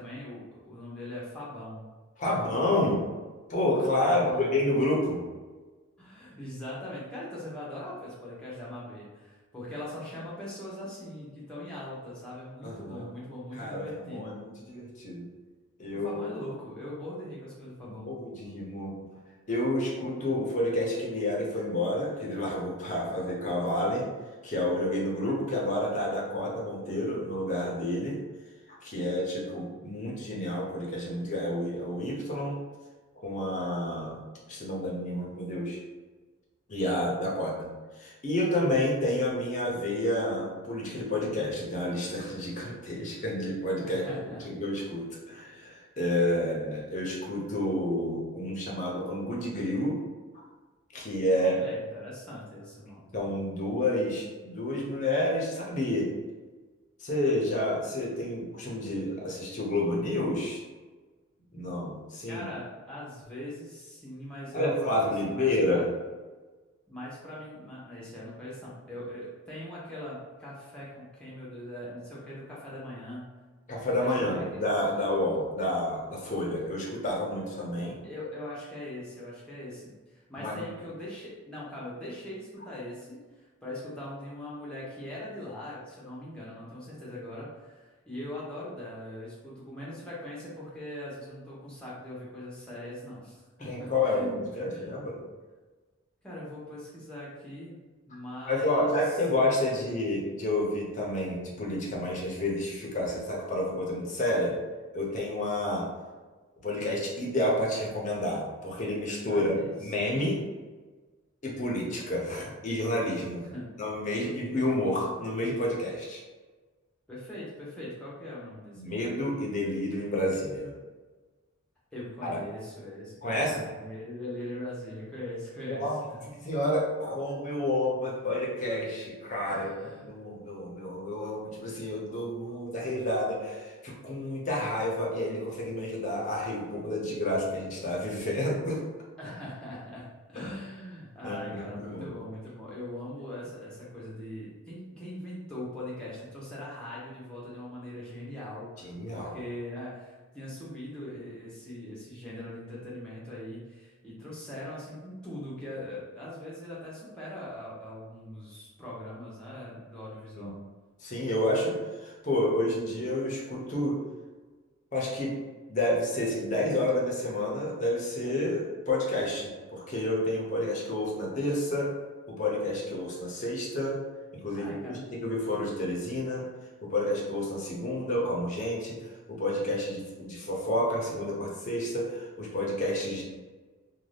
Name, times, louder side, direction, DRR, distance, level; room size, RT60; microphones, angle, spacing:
voice 1, 0.0-1.9 2.2-2.9 4.0-4.6 6.0-14.5 15.9-18.1 43.8-44.4 51.3-53.1 62.3-65.8 66.9-73.2 74.0-74.4 78.0-83.2 83.6-94.9 96.2-97.7 98.1-99.2 99.7-100.0 109.3-109.8 113.5-113.7 114.5-114.7 117.1-119.0 121.9-126.2 129.5-130.2 139.2-160.5 174.5-175.0, left 1 dB, 5° left, -8 dB, 0.7 m, -41 dB
voice 2, 2.2-3.0 3.5-5.2 12.6-13.0 13.5-15.2 15.8-16.2 17.9-19.0 19.5-24.1 24.4-28.2 28.7-32.6 33.2-34.2 34.5-35.8 36.7-37.7 38.0-44.0 44.4-50.0 50.9-51.6 53.1-56.1 57.0-60.6 61.5-62.5 64.5-65.9 73.7-78.0 80.4-80.7 93.6-95.2 98.5-104.5 104.9-105.9 106.6-109.5 109.8-110.4 111.4-113.5 113.8-116.2 118.7-120.7 122.2-122.4 123.2-123.6 125.7-126.0 126.2-138.8 140.3-140.5 141.2-142.1 148.8-149.4 160.4-160.5 161.0-164.0 164.9-165.3 165.7-171.9 172.3-174.0 174.3-176.4 176.8-183.2, left 1 dB, 35° left, -3 dB, 0.6 m, -30 dB
2.6 x 2.2 x 3.3 m, 1.3 s
head